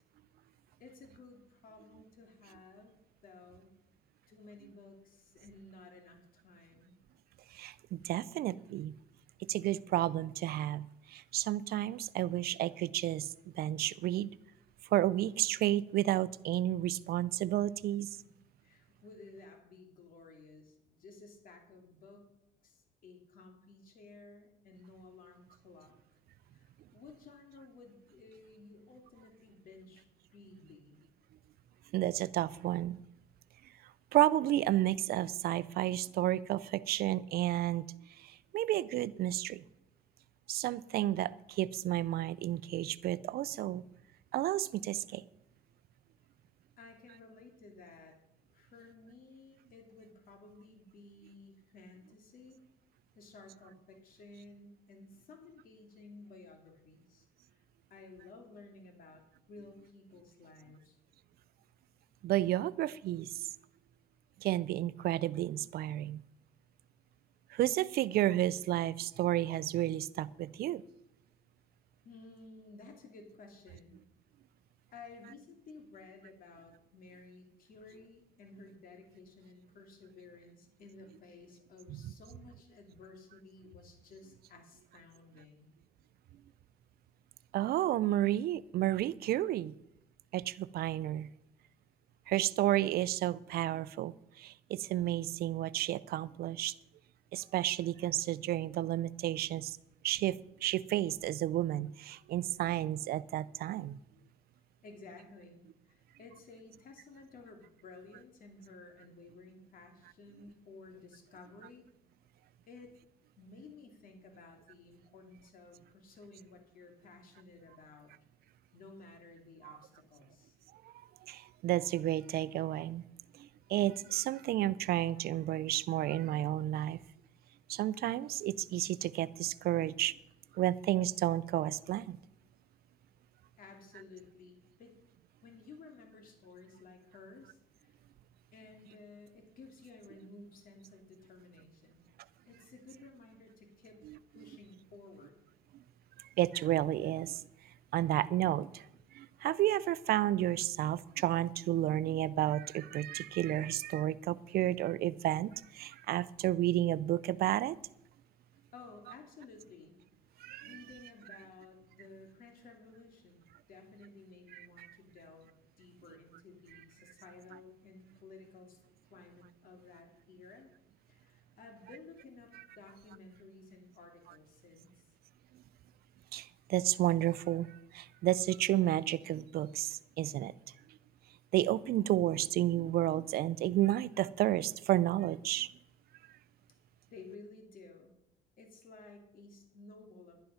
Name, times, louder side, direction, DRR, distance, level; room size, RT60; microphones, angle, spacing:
voice 1, 0.8-3.7 4.3-6.9 18.2-18.4 18.6-22.3 22.6-26.2 26.5-31.0 46.8-48.2 48.5-52.6 53.1-57.6 57.9-61.0 72.0-74.0 74.9-85.7 104.8-111.8 112.7-112.9 113.4-118.1 118.7-120.5 133.6-135.0 135.4-138.0 138.5-142.0 142.5-144.0 144.3-145.4 158.7-160.0 160.6-168.8 169.1-170.7 171.1-175.1 187.1-188.1 188.6-190.4, left 3 dB, 55° left, 4 dB, 2.6 m, -55 dB
voice 2, 7.5-8.9 9.5-10.9 11.1-14.3 14.9-18.1 31.9-33.0 34.1-37.9 38.5-39.6 40.5-43.8 44.3-45.2 62.2-63.3 64.4-66.2 67.5-70.8 81.9-82.0 87.5-89.7 90.3-91.3 92.3-96.7 97.3-99.8 100.0-104.0 121.3-123.0 123.7-127.0 127.7-130.1 130.6-132.2 144.1-144.2 146.4-147.4 147.9-148.8 149.1-157.8 160.4-160.8 164.8-164.9 176.3-177.7 177.9-180.5 181.5-185.7, right 14 dB, 65° right, 18 dB, 0.5 m, -31 dB
11.5 x 10.5 x 5.6 m, 0.82 s
cardioid pair, 110°, 17 cm